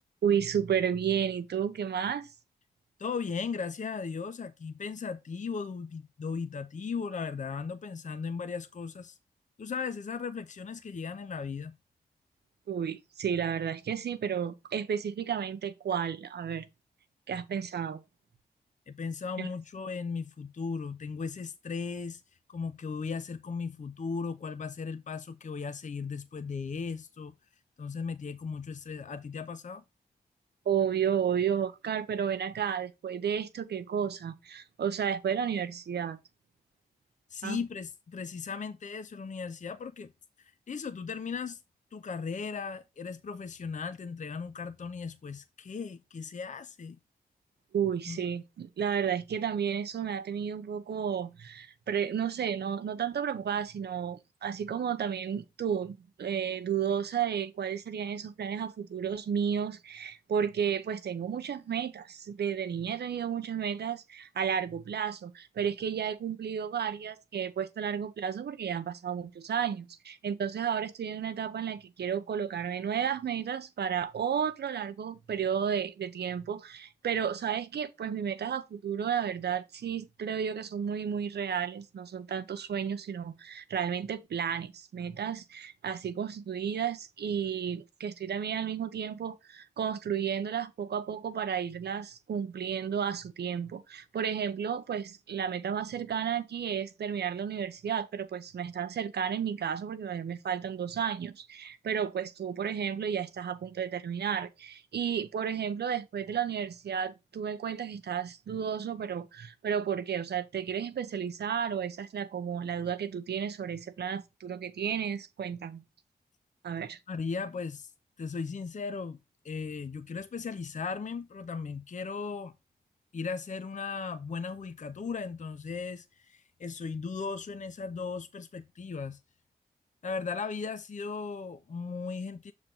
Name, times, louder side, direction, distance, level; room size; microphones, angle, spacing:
voice 1, 0.2-2.3 12.7-16.7 17.3-18.0 19.4-19.5 30.7-36.2 37.4-37.6 47.7-115.8 116.6-117.0, right 8 dB, 75° right, 0.7 m, -32 dB
voice 2, 3.0-9.2 9.6-11.7 18.9-22.2 22.5-27.3 27.8-29.8 37.3-40.1 40.4-41.6 41.9-47.0 48.1-48.2 117.1-117.9 118.2-119.2 119.4-122.5 123.1-129.2 130.0-132.5, left 5 dB, 45° left, 0.6 m, -37 dB
6.8 x 3.2 x 5.4 m
cardioid pair, 50°, 17 cm